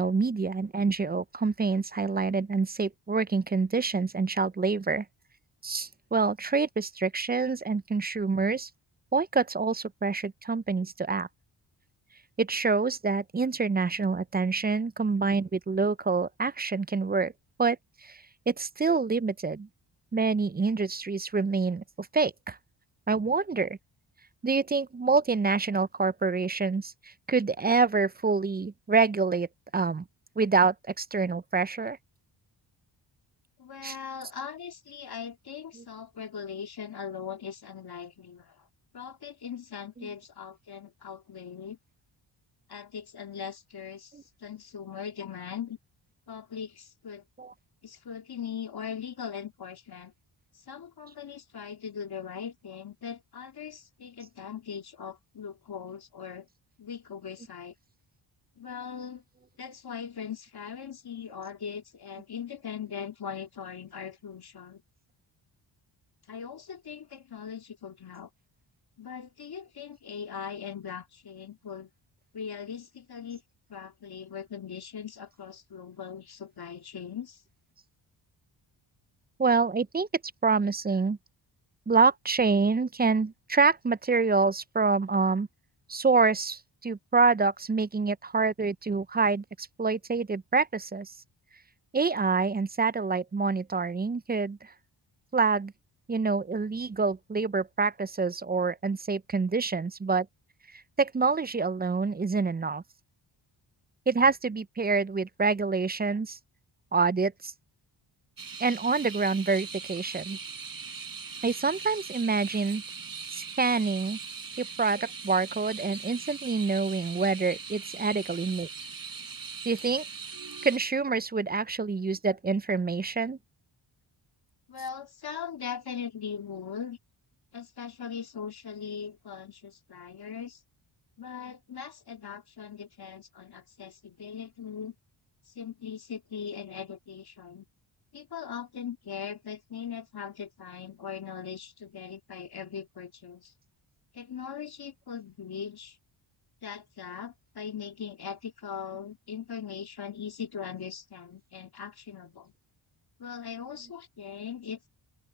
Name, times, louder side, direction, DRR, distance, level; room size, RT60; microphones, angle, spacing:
voice 1, 0.0-5.0 5.6-8.7 9.1-11.3 12.4-17.3 17.6-17.8 18.0-19.7 20.1-22.6 23.1-23.8 24.4-26.9 27.3-29.5 29.7-30.0 30.4-32.0 33.8-34.0 40.0-40.1 44.1-44.2 47.4-47.5 79.4-80.1 80.4-81.2 81.9-85.5 85.9-91.1 91.9-94.7 95.3-95.7 96.1-100.3 101.0-102.8 104.1-106.4 106.9-107.5 108.6-110.4 111.4-112.8 113.3-114.2 114.6-118.7 119.7-120.0 120.6-123.4, right 4 dB, 20° right, 0.5 m, -26 dB
voice 2, 33.6-38.7 38.9-41.8 42.7-44.1 44.4-45.8 46.3-47.2 47.8-50.1 50.7-56.5 56.8-57.7 58.6-59.2 59.6-64.8 66.3-68.3 69.0-71.9 72.3-73.4 73.7-77.4 124.7-127.0 127.5-130.6 131.2-135.0 135.6-137.7 138.1-143.5 144.1-146.0 146.6-152.5 153.2-154.9, left 7 dB, 50° left, 2.5 m, -40 dB
sound 1, 108.4-120.8, right 5 dB, 45° right, 5.0 m, -41 dB
open air
cardioid pair, 75°, 48 cm